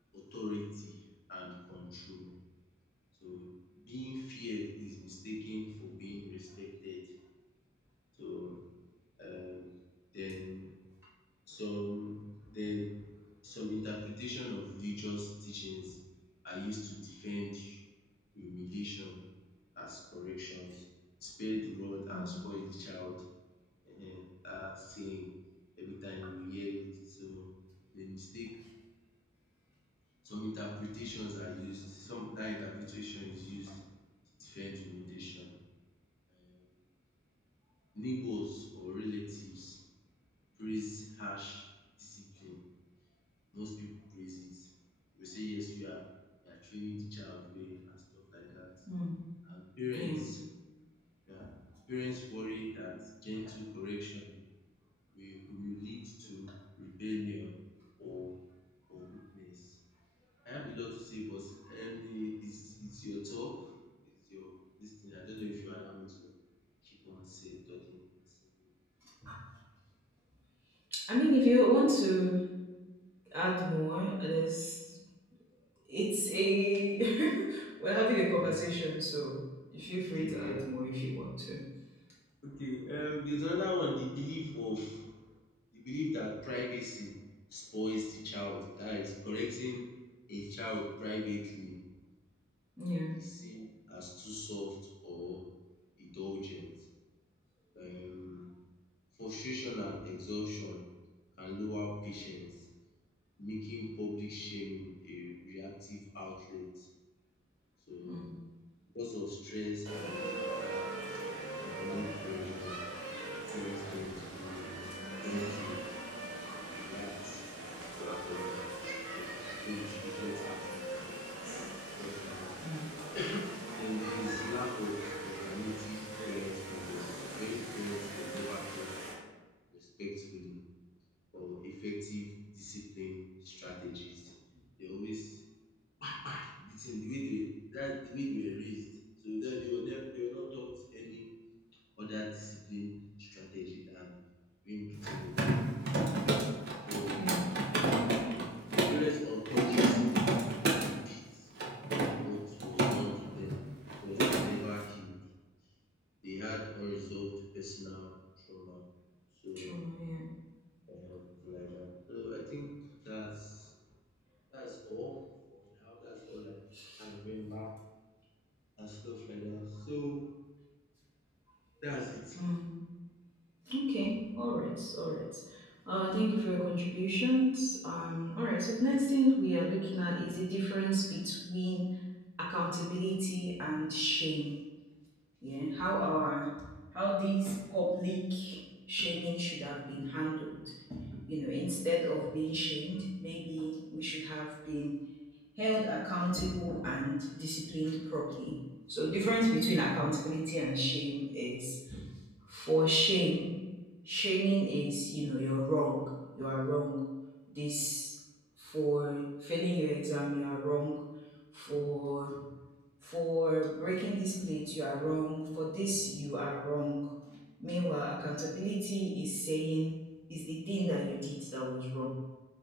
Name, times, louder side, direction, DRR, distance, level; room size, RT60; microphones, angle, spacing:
voice 1, 0.1-1.0 1.3-2.3 3.2-3.5 3.9-7.1 8.2-8.6 9.2-9.7 10.1-10.7 11.5-13.0 13.4-16.0 16.4-17.8 18.3-19.2 19.8-20.8 21.2-23.2 23.8-25.3 25.8-27.5 27.9-28.6 30.2-33.9 34.4-35.6 36.3-36.6 37.9-39.8 40.6-41.7 42.0-42.6 43.5-44.7 45.1-46.0 46.4-48.7 49.4-50.4 51.3-51.5 51.9-54.3 55.1-56.5 56.8-57.5 58.0-58.4 58.9-59.8 60.4-63.7 64.3-64.5 64.8-66.3 66.8-68.0 78.3-78.6 80.2-80.6 82.4-85.2 85.7-87.2 87.5-89.9 90.3-91.8 93.1-94.8 95.0-95.4 96.0-96.7 97.7-98.5 99.2-100.9 101.4-102.7 103.4-106.9 107.9-108.3 108.9-110.3 111.6-112.8 113.5-115.0 115.2-115.9 116.7-117.5 118.0-118.6 119.1-121.2 122.0-122.6 123.1-128.9 129.7-130.6 131.3-134.3 134.8-135.4 136.0-138.9 139.2-141.3 142.0-144.1 144.6-145.8 146.8-147.2 148.7-150.3 150.8-151.5 152.2-153.6 154.0-155.2 156.2-158.8 159.4-159.8 160.9-162.7 163.0-163.7 164.5-165.2 165.5-166.6 167.0-167.7 168.8-170.2 171.8-172.4, left 2 dB, 50° left, -4 dB, 0.7 m, -41 dB
voice 2, 48.9-49.2 49.9-50.3 69.2-69.3 70.9-72.4 73.3-75.0 75.9-79.4 79.7-81.6 92.8-93.1 108.0-108.3 122.6-122.9 147.2-147.4 159.6-160.3 166.7-167.1 172.3-172.7 173.7-182.0 182.4-184.6 185.4-186.5 186.9-188.6 188.9-190.6 190.9-195.0 195.6-198.6 198.9-202.0 202.5-203.5 204.0-207.0 207.5-208.2 208.6-211.0 211.5-212.4 213.0-219.9 220.3-222.1, equal, 10° right, -8 dB, 0.9 m, -33 dB
sound 1, 109.8-129.1, right 1 dB, 85° right, 0.8 m, -41 dB
Mechanisms, 144.9-149.0 149.5-150.9 151.6-152.9 153.2-153.6 153.9-154.4, right 1 dB, 55° right, 0.5 m, -30 dB
4.7 x 2.5 x 2.3 m, 1.2 s
head